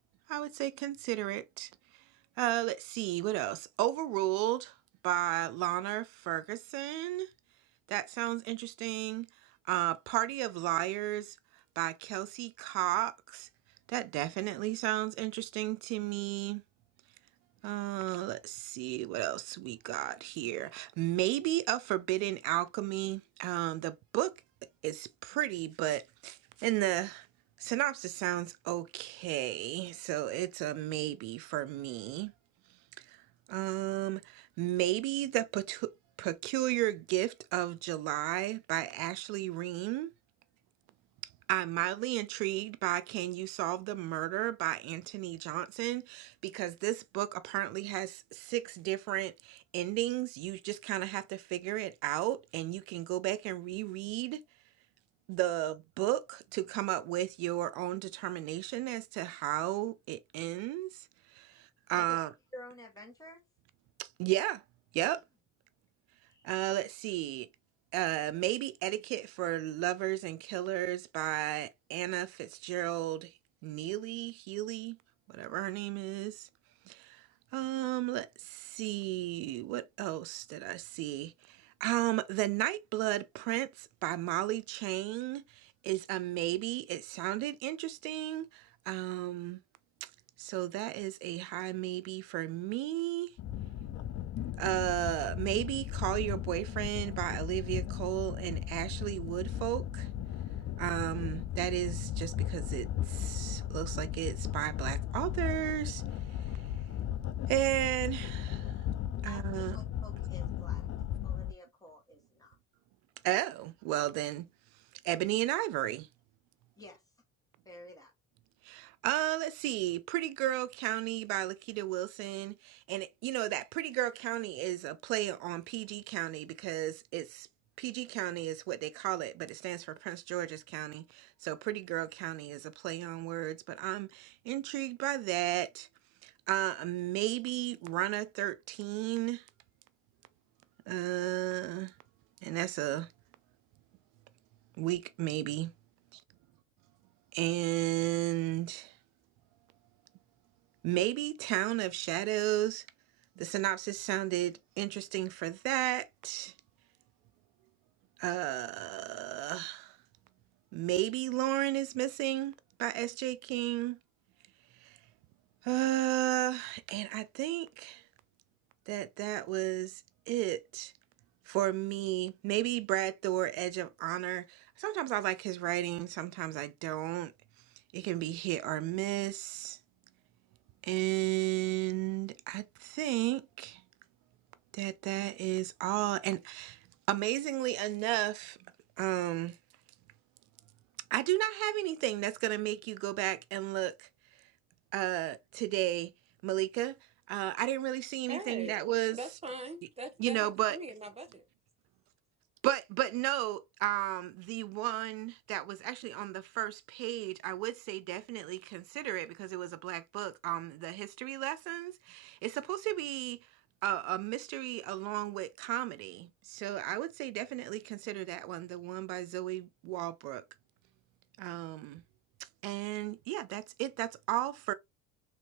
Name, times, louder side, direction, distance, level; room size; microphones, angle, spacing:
voice 1, 0.3-1.7 2.4-4.7 5.0-7.3 7.9-9.3 9.7-11.4 11.8-13.5 13.9-16.6 17.6-24.3 24.8-27.3 27.6-32.3 33.0-33.2 33.5-35.9 36.2-40.1 41.5-54.4 55.3-61.1 61.3-62.3 64.0-64.6 64.9-65.2 66.4-67.5 67.9-73.3 73.6-75.0 75.3-76.5 76.9-77.3 77.5-89.6 90.0-90.1 90.4-93.3 94.6-100.1 100.8-106.0 107.5-108.7 109.2-109.8 113.2-114.5 115.0-116.1 118.6-127.5 127.8-135.9 136.2-139.4 140.9-141.9 142.4-143.1 144.8-145.7 146.1-146.2 147.3-148.9 150.8-152.9 153.4-156.5 158.2-160.0 160.7-162.5 162.8-164.0 164.8-165.0 165.6-168.0 168.9-170.0 170.3-170.9 171.5-177.3 177.9-179.8 180.8-183.8 184.7-186.8 187.1-188.6 189.0-189.6 191.1-194.1 194.9-196.1 196.4-196.9 197.3-199.2 200.2-200.8 202.6-213.4 213.8-220.4 221.4-222.0 222.6-224.7, right 16 dB, 70° right, 0.5 m, -34 dB
voice 2, 62.5-63.4 66.3-66.4 109.2-109.4 109.7-110.9 111.2-112.6 116.8-117.0 117.6-118.1, equal, 10° left, 1.7 m, -50 dB
sound 1, 93.4-111.5, left 11 dB, 40° left, 0.5 m, -36 dB
voice 3, 198.3-201.4, right 2 dB, 15° right, 0.9 m, -42 dB
3.0 x 2.9 x 3.0 m
hypercardioid pair, 70°, 37 cm